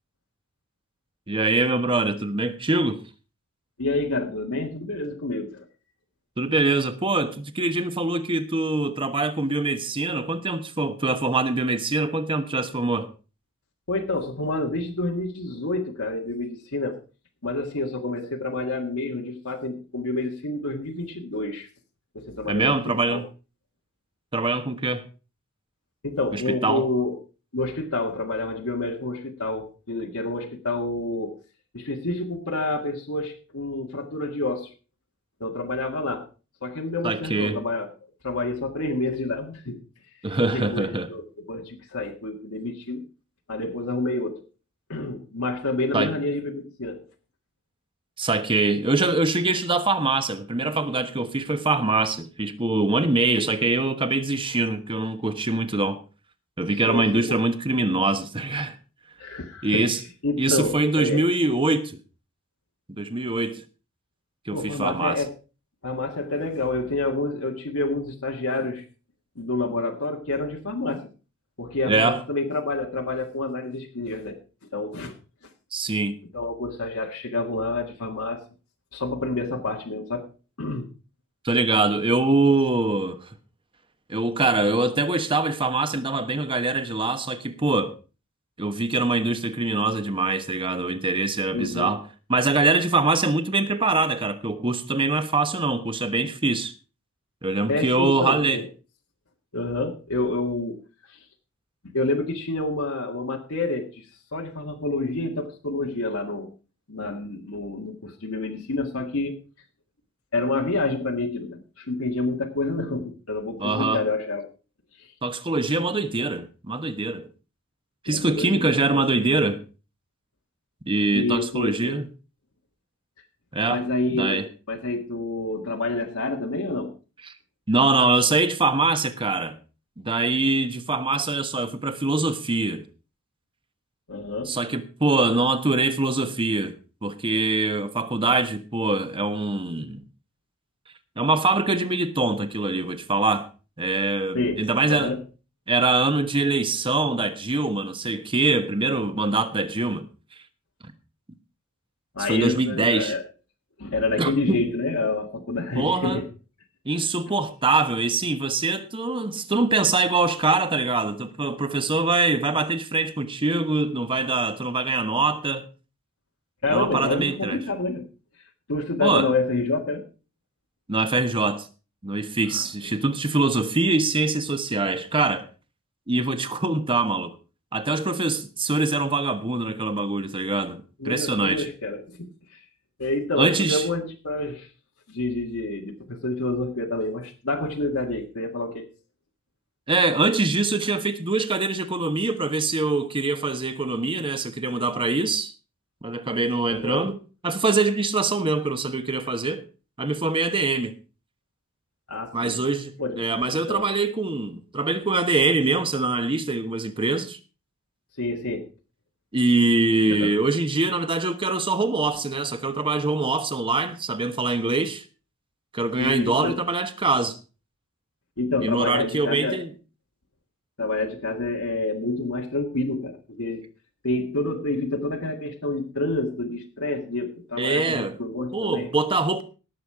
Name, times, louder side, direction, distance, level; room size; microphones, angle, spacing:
voice 1, 1.3-3.0 6.4-13.1 22.5-23.2 24.3-25.0 26.3-26.9 37.0-37.6 40.2-41.1 45.9-46.1 48.2-56.0 56.6-58.8 59.6-60.0 60.4-62.0 63.0-63.6 64.5-65.2 71.9-72.2 75.7-76.2 81.4-83.3 84.1-87.9 88.6-92.0 92.3-96.7 97.4-98.6 113.6-114.0 115.2-117.3 118.0-119.6 120.9-122.1 123.5-123.8 124.1-124.5 127.7-129.6 130.0-132.8 134.4-136.7 137.0-140.0 141.2-143.5 143.8-145.1 145.7-150.1 152.2-153.2 154.2-154.6 155.7-156.2 156.8-165.7 166.7-167.6 169.0-169.3 170.9-171.7 172.0-175.5 176.1-177.3 177.7-181.7 183.4-183.8 189.9-195.5 196.0-197.2 197.4-199.6 200.0-200.9 202.3-207.4 209.3-215.0 215.7-217.4 218.6-219.7 227.6-228.1 228.5-229.4, right 3 dB, 25° right, 1.2 m, -23 dB
voice 2, 3.8-5.7 13.9-17.0 17.4-21.7 22.2-23.2 26.0-27.2 27.5-31.4 31.7-34.7 35.4-36.3 36.6-37.9 38.2-39.8 40.5-41.2 41.5-43.0 43.5-44.4 44.9-47.1 56.9-57.4 59.2-60.0 60.2-61.3 64.5-65.3 65.8-68.8 69.4-71.1 71.6-74.4 74.7-75.1 76.3-78.4 78.9-80.3 80.6-80.9 91.5-91.9 97.7-98.6 99.5-100.8 101.1-101.2 101.8-104.1 104.3-106.5 106.9-109.4 110.3-114.5 115.0-115.1 118.1-118.6 118.9-119.0 121.1-122.0 123.7-126.9 134.1-134.5 144.3-145.2 152.2-153.2 153.8-156.3 166.6-168.1 168.7-170.1 172.5-173.0 181.0-182.6 183.0-184.7 185.1-188.9 196.7-197.0 202.1-202.6 203.0-203.9 208.2-208.7 210.2-210.4 216.0-216.6 218.4-219.7 220.8-223.6 224.0-228.9, left 2 dB, 90° left, 1.8 m, -28 dB
18.0 x 7.2 x 4.8 m
head